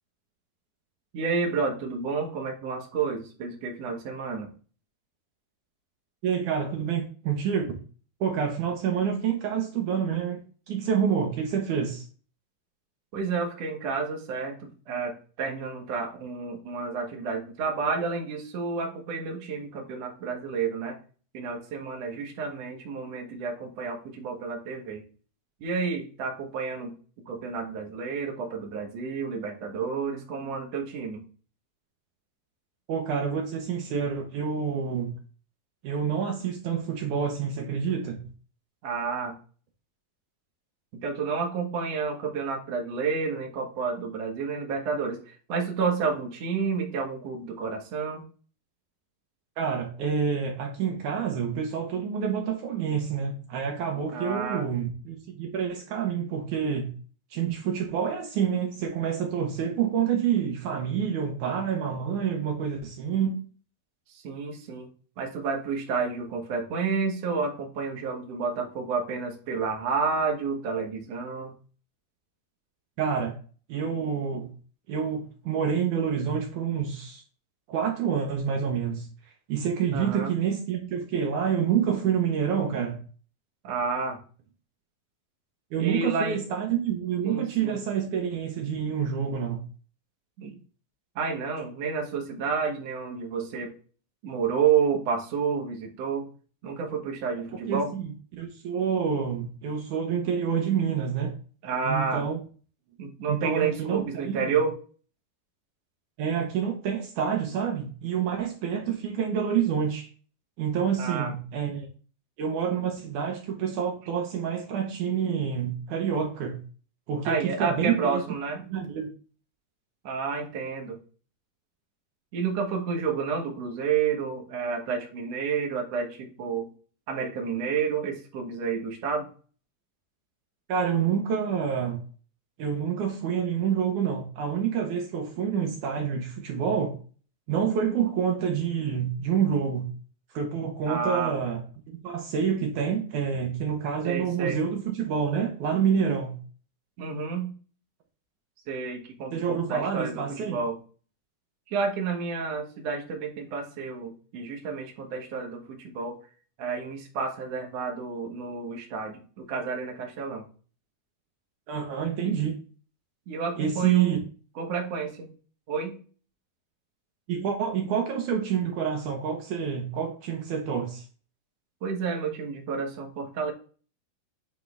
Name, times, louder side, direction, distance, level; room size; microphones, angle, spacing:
voice 1, 1.1-4.5 13.1-21.0 21.3-25.0 25.6-26.9 27.3-31.2 38.8-39.4 41.0-48.2 54.1-54.7 64.1-64.9 65.2-71.5 79.9-80.3 83.6-84.2 85.8-86.4 87.2-87.8 90.4-90.6 91.2-93.7 94.2-96.3 96.6-97.9 101.6-102.3 103.0-104.8 111.0-111.3 117.2-118.6 120.0-121.0 122.3-126.7 127.1-129.3 140.9-141.3 144.0-144.6 147.0-147.5 148.7-150.8 151.7-156.2 156.6-160.5 162.2-162.4 163.3-164.2 164.6-165.3 165.7-166.0 171.8-173.5, right 5 dB, 55° right, 2.0 m, -30 dB
voice 2, 6.2-7.8 8.2-12.0 32.9-35.1 35.8-38.2 49.6-56.9 57.3-63.4 73.0-73.4 73.7-74.5 74.9-77.2 77.7-79.1 79.5-83.0 85.7-89.6 97.7-101.4 101.8-102.4 103.3-104.5 106.2-110.1 110.6-111.9 112.4-116.6 117.1-118.2 118.6-119.1 130.7-132.0 132.6-137.0 137.5-139.9 140.3-146.4 149.3-150.6 161.7-162.6 163.6-164.2 167.3-171.0, right 7 dB, 70° right, 1.9 m, -28 dB
9.6 x 3.7 x 3.4 m
omnidirectional pair, 4.6 m